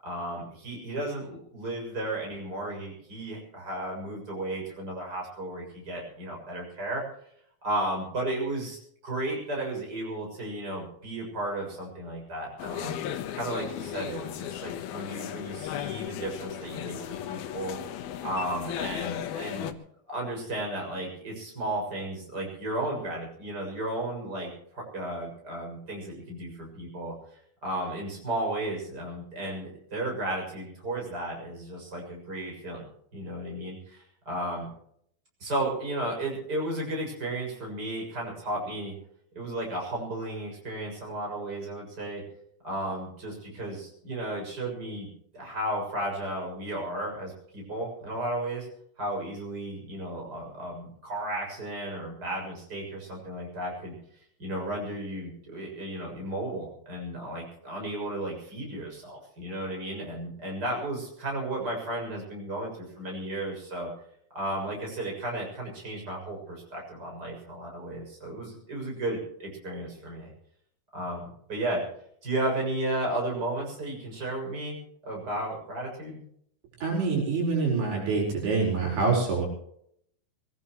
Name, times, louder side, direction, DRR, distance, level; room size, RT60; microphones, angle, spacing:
voice 1, 0.0-7.0 7.6-13.0 13.3-17.8 18.2-19.7 20.1-27.1 27.6-32.8 33.1-34.7 35.4-39.0 39.3-42.2 42.6-48.7 49.0-54.0 54.4-63.9 64.3-70.3 70.9-71.8 72.2-74.8 75.0-76.2, right 1 dB, 25° right, -1 dB, 7.0 m, -34 dB
sound 1, 12.6-19.7, left 10 dB, 75° left, 2.9 m, -36 dB
voice 2, 76.8-79.5, right 4 dB, 80° right, -1 dB, 6.7 m, -26 dB
24.0 x 17.5 x 3.1 m, 0.68 s
omnidirectional pair, 4.5 m